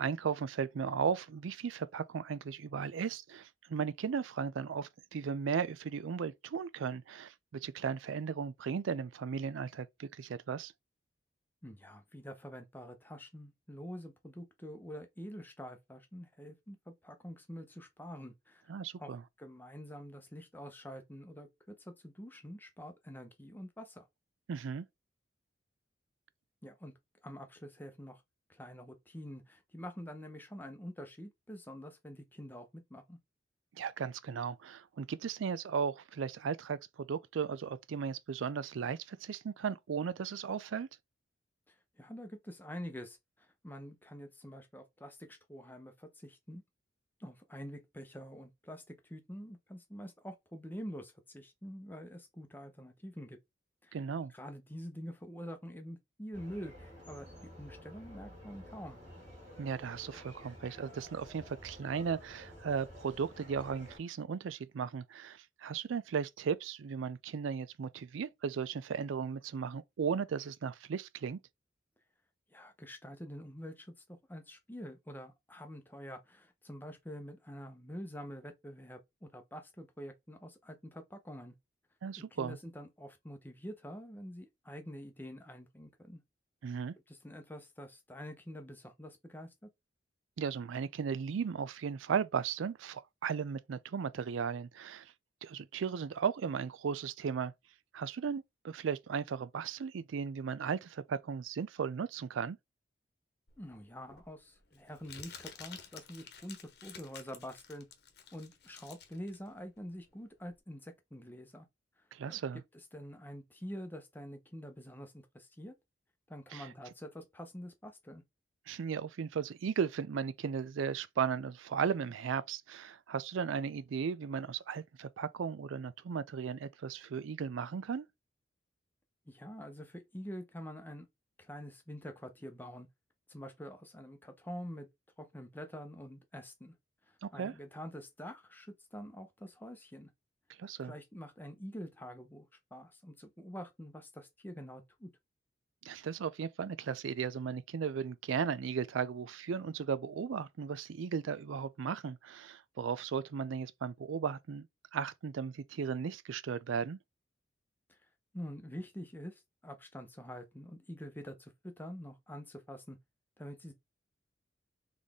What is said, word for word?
Einkaufen fällt mir auf, wie viel Verpackung eigentlich überall ist. Und meine Kinder fragen dann oft, wie wir mehr für die Umwelt tun können. Welche kleinen Veränderungen bringen denn im Familienalltag wirklich etwas? Ja, wiederverwendbare Taschen, lose Produkte oder Edelstahlflaschen helfen, Verpackungsmüll zu sparen. Ah, Auch super. gemeinsam das Licht ausschalten oder kürzer zu duschen spart Energie und Wasser. Mhm. Ja, und am Abschluss helfen noch kleine Routinen. Die machen dann nämlich schon einen Unterschied, besonders wenn die Kinder auch mitmachen. Ja, ganz genau. Und gibt es denn jetzt auch vielleicht Alltagsprodukte, also auf die man jetzt besonders leicht verzichten kann, ohne dass es auffällt? Ja, da gibt es einiges. Man kann jetzt zum Beispiel auf Plastikstrohhalme verzichten, auf Einwegbecher und Plastiktüten kannst du meist auch problemlos verzichten, weil es gute Alternativen gibt. Genau. Gerade diese Dinge verursachen eben viel Müll, aber die Umstellung merkt man kaum. Ja, da hast du vollkommen recht. Also das sind auf jeden Fall kleine äh, Produkte, die auch einen riesen Unterschied machen. Hast du denn vielleicht Tipps, wie man Kinder jetzt motiviert, bei solchen Veränderungen mitzumachen, ohne dass es nach Pflicht klingt? Ja, gestalte den Umweltschutz doch als Spiel oder Abenteuer, zum Beispiel mit einer Müllsammelwettbewerb oder Bastelprojekten aus alten Verpackungen. Ja, Die Kinder super. sind dann oft motivierter, wenn sie eigene Ideen einbringen können. Mhm. Gibt es denn etwas, das deine Kinder besonders begeistert? Ja, also meine Kinder lieben auf jeden Fall Basteln, vor allem mit Naturmaterialien. Die- Also Tiere sind auch immer ein großes Thema. Hast du dann vielleicht einfache Bastelideen, wie man alte Verpackungen sinnvoll nutzen kann? Oh ja, aus leeren Milchkartons lassen sich bunte Vogelhäuser basteln und Schraubgläser eignen sich gut als Insektengläser. Äh, Klasse. Gibt es denn ein Tier, das deine Kinder besonders interessiert? Dann kann man dazu etwas Passendes basteln. Ja, auf jeden Fall so Igel finden meine Kinder sehr spannend, also vor allem im Herbst. Hast du dann eine Idee, wie man aus alten Verpackungen oder Naturmaterialien etwas für Igel machen kann? Ja, also für Igel kann man ein kleines Winterquartier bauen, zum Beispiel aus einem Karton mit trockenen Blättern und Ästen. Okay, Ein getarntes Dach schützt dann auch das Häuschen. klasse. Vielleicht macht ein Igel-Tagebuch Spaß, um zu beobachten, was das Tier genau tut. Das ist auf jeden Fall eine klasse Idee. Also meine Kinder würden gerne ein Igeltagebuch führen und sogar beobachten, was die Igel da überhaupt machen. Worauf sollte man denn jetzt beim Beobachten achten, damit die Tiere nicht gestört werden? Nun, wichtig ist, Abstand zu halten und Igel weder zu füttern noch anzufassen, damit sie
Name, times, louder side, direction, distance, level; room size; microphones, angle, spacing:
voice 1, 0.0-10.7 18.7-19.2 24.5-24.9 33.7-40.9 53.9-54.3 59.6-71.4 82.0-82.6 86.6-86.9 90.4-95.1 95.4-97.5 97.9-102.6 112.1-112.6 116.5-116.7 118.7-128.1 137.2-137.5 140.6-140.9 145.8-154.7 154.9-157.0, right 6 dB, 90° right, 0.4 m, -36 dB
voice 2, 11.6-18.6 19.0-24.1 26.6-26.9 27.2-28.2 28.5-33.2 41.7-46.6 47.2-53.4 53.8-54.0 54.3-57.3 57.6-59.0 72.5-81.5 82.2-86.2 87.1-89.7 103.6-107.9 108.3-111.7 112.3-112.4 112.9-115.7 116.3-118.2 129.3-131.1 131.4-132.9 133.3-134.9 135.2-136.7 137.3-140.1 140.8-142.4 142.7-145.1 157.9-158.0 158.3-163.0 163.4-163.7, equal, 10° left, 0.8 m, -46 dB
sound 1, 56.3-64.0, equal, 40° right, 2.1 m, -52 dB
Crumpling crinkling, 103.5-110.6, left 7 dB, 55° left, 1.0 m, -52 dB
4.1 x 3.2 x 3.5 m
head